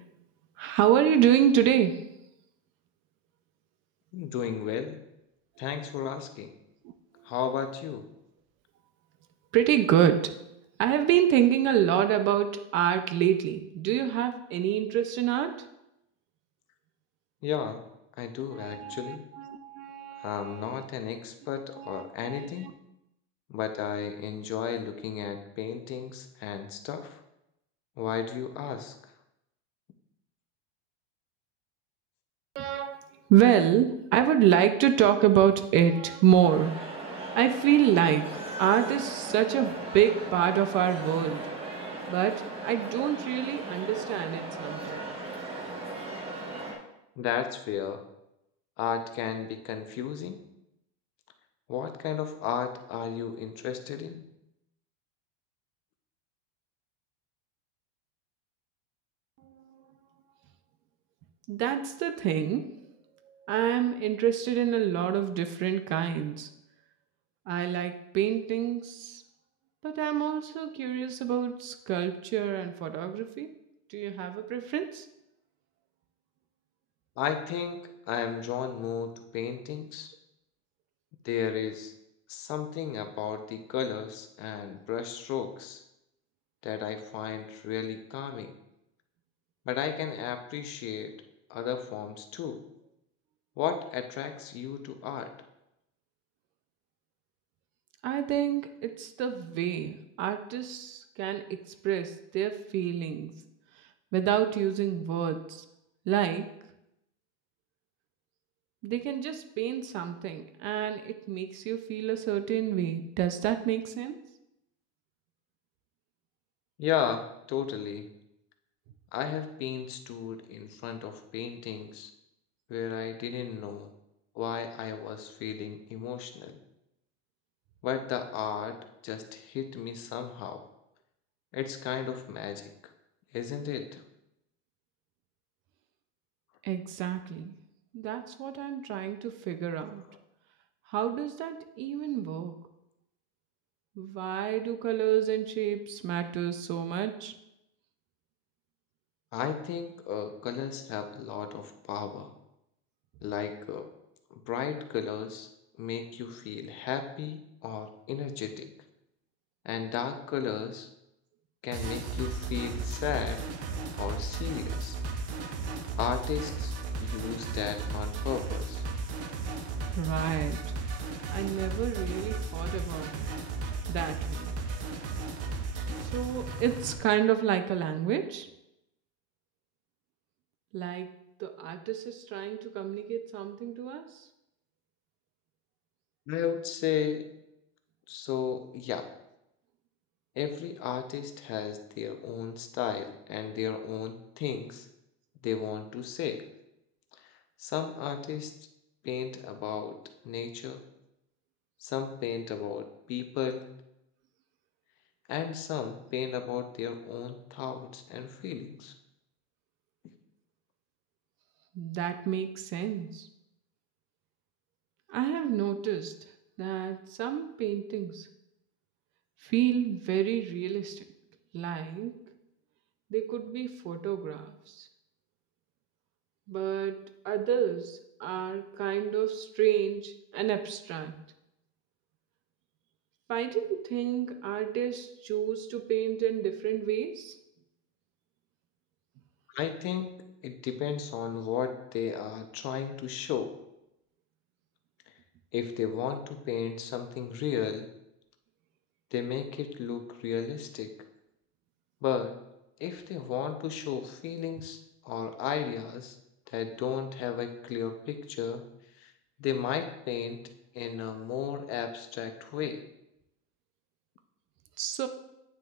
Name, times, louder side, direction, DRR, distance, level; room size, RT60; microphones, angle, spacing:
voice 1, 0.6-2.0 9.5-10.3 10.8-15.7 18.5-20.7 21.8-22.5 32.6-33.0 33.3-36.8 37.1-41.4 42.1-45.0 59.4-59.8 61.5-62.7 63.5-66.5 67.5-69.2 69.8-73.5 73.9-75.1 98.0-103.3 104.1-105.6 106.1-106.5 108.8-114.2 136.6-137.6 137.9-140.0 140.9-142.5 144.0-147.3 169.9-170.6 171.3-173.3 173.9-174.5 176.0-178.5 180.7-181.1 181.4-184.3 211.8-213.3 215.1-216.1 216.6-218.3 219.4-221.0 221.5-222.1 223.1-224.9 226.5-231.1 233.3-237.4 264.8-265.1, right 10 dB, 35° right, 10 dB, 0.4 m, -27 dB
voice 2, 4.1-5.0 5.6-6.5 7.2-8.1 17.4-17.8 18.2-19.3 20.2-22.7 23.5-27.2 28.0-28.9 47.2-48.0 48.8-50.4 51.7-54.2 77.2-80.1 81.2-81.9 82.3-85.8 86.6-88.5 89.7-91.1 91.5-92.6 93.6-95.3 116.8-118.1 119.1-122.1 122.7-123.9 124.3-126.6 127.8-128.8 129.0-130.6 131.5-132.7 133.3-134.0 149.3-152.3 153.2-153.9 154.5-155.5 155.8-158.7 159.6-160.9 161.6-163.4 164.0-165.0 166.0-166.7 167.0-168.8 186.3-187.2 188.1-189.1 190.4-194.9 195.4-196.5 197.6-198.5 199.0-200.0 200.2-200.8 201.8-203.7 205.3-208.9 239.5-240.1 240.4-243.5 245.5-247.9 249.1-250.9 252.0-252.3 252.8-254.8 255.0-256.2 256.5-258.7 259.0-259.1 259.4-262.8, left 9 dB, 45° left, 8 dB, 0.7 m, -34 dB
sound 1, 36.4-46.7, right 2 dB, 15° right, 1.4 m, -38 dB
sound 2, 161.7-176.9, right 3 dB, 80° right, 1.1 m, -35 dB
9.2 x 6.2 x 2.4 m, 0.85 s
supercardioid pair, 140°, 33 cm